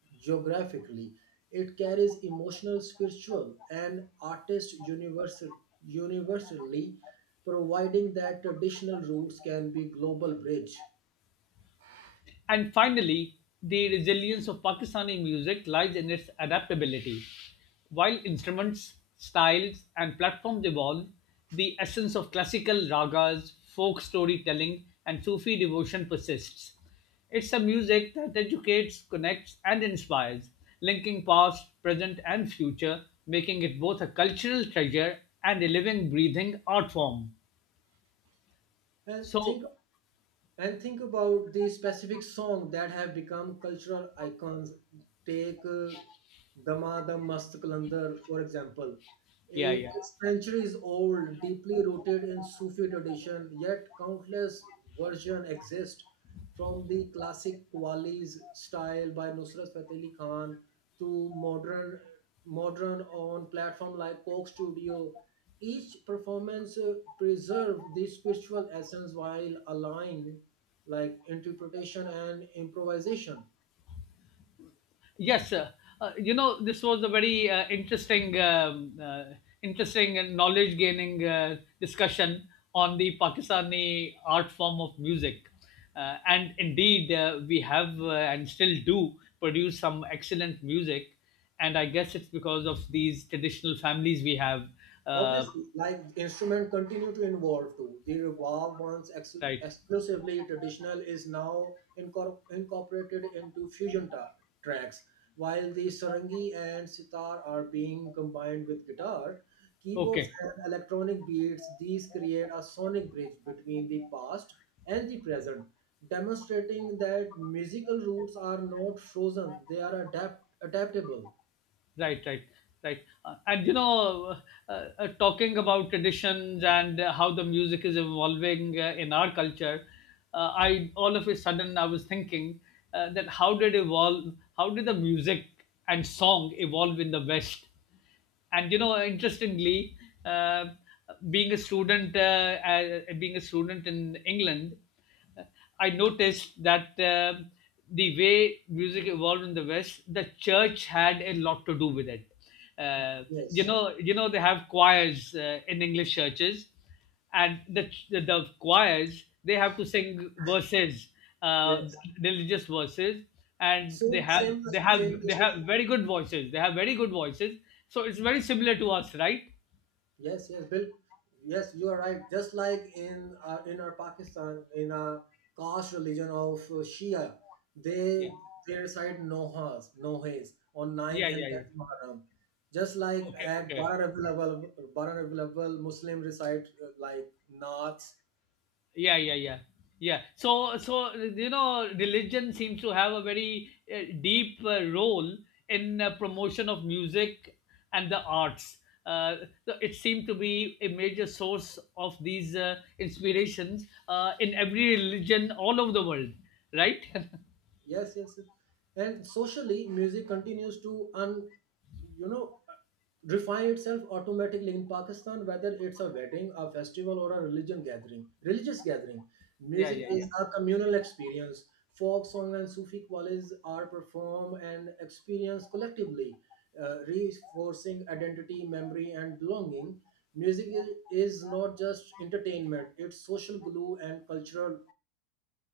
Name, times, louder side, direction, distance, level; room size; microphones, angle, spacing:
voice 1, 0.2-1.1 1.5-5.6 5.8-7.0 7.5-10.8 11.8-12.2 39.1-39.7 40.6-46.1 46.6-49.0 49.5-54.6 55.0-55.9 56.6-60.6 61.0-62.2 62.5-65.2 65.6-70.4 70.9-73.4 95.1-104.3 104.6-105.0 105.4-109.4 109.8-114.5 114.9-115.7 116.1-121.3 153.0-153.6 160.4-160.5 161.6-161.8 163.9-165.3 170.2-171.0 171.4-175.3 175.6-177.4 177.8-182.2 182.7-188.1 207.9-208.5 209.0-211.5 212.0-212.5 213.2-219.2 219.6-221.6 222.0-226.4 226.7-230.0 230.3-234.9, right 9 dB, 75° right, 0.6 m, -34 dB
voice 2, 12.5-13.3 13.6-17.5 17.9-18.9 19.2-21.1 21.5-23.4 23.8-24.8 25.1-26.7 27.3-30.4 30.8-33.0 33.3-35.2 35.4-37.3 39.2-39.5 41.9-42.0 45.9-46.0 49.5-50.0 52.4-52.5 57.2-57.3 61.4-61.5 67.5-67.6 74.6-74.7 75.2-75.7 76.0-79.4 79.6-82.5 82.7-85.3 86.0-89.1 89.4-91.0 91.6-94.7 95.1-95.5 99.4-99.6 110.0-110.2 111.6-111.7 122.0-122.4 122.8-123.0 123.2-129.8 130.3-132.6 132.9-134.3 134.6-135.4 135.9-137.6 138.5-139.9 140.2-140.7 141.2-144.7 145.8-147.4 147.9-152.2 152.6-153.2 153.5-156.6 157.3-161.1 161.4-161.9 162.2-163.2 163.6-167.5 167.9-169.4 181.1-181.6 183.7-183.8 189.0-189.6 190.0-195.4 195.7-197.3 197.9-198.7 199.1-203.8 204.1-206.3 206.7-207.2 219.8-220.1, left 11 dB, 50° left, 0.4 m, -28 dB
4.2 x 2.2 x 3.1 m
hypercardioid pair, 95°, 0 cm